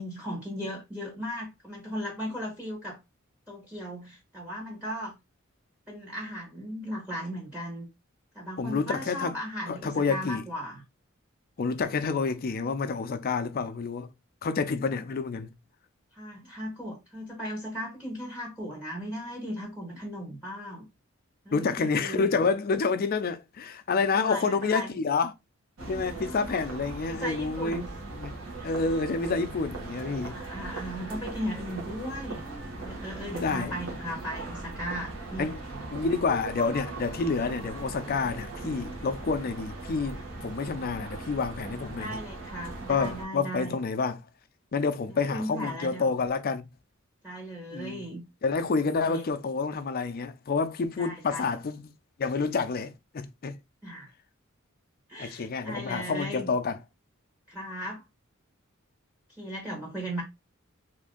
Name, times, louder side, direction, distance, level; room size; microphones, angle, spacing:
voice 1, 0.0-3.0 3.5-5.1 5.9-7.9 8.3-10.8 14.8-14.9 16.1-20.9 21.4-22.4 23.9-25.0 25.9-26.1 27.1-27.9 28.6-28.7 30.2-32.4 32.7-35.6 42.0-43.7 45.1-46.1 47.2-48.2 49.0-49.2 51.0-51.5 53.8-54.1 55.1-56.5 57.5-58.0 59.4-60.2, equal, 10° right, 1.0 m, -37 dB
voice 2, 8.6-9.3 9.7-10.4 11.6-14.1 14.4-15.5 21.5-25.3 25.8-27.8 28.2-28.4 28.6-30.4 33.4-33.7 35.4-35.6 35.9-42.2 42.9-44.2 44.7-46.7 47.7-48.0 48.4-51.9 52.2-53.6 55.2-56.8, left 4 dB, 45° left, 0.4 m, -28 dB
sound 1, 25.8-43.3, right 2 dB, 80° right, 1.1 m, -39 dB
2.8 x 2.5 x 3.6 m
head